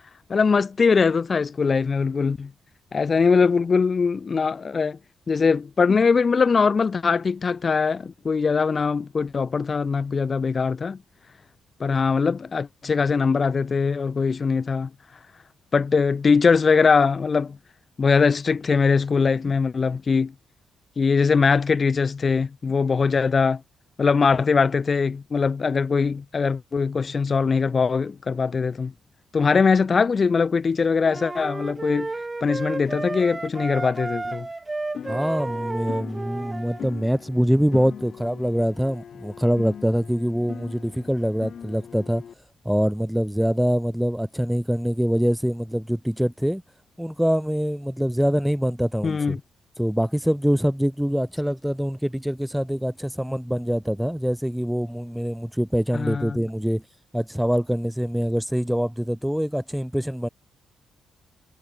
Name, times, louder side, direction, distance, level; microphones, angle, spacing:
voice 1, 0.3-2.5 2.9-5.0 5.3-11.0 11.8-14.9 15.7-17.6 18.0-20.3 21.0-23.6 24.0-28.9 29.3-32.1 32.4-34.5 49.0-49.4 55.9-56.4, left 5 dB, 35° left, 0.4 m, -21 dB
sound 1, 31.0-36.8, right 2 dB, 20° right, 2.0 m, -32 dB
sound 2, 34.9-42.3, left 8 dB, 55° left, 5.2 m, -40 dB
voice 2, 35.1-42.2 42.6-46.6 47.0-49.4 49.8-56.8 57.1-60.3, equal, ahead, 0.9 m, -24 dB
cardioid pair, 120°, 0 cm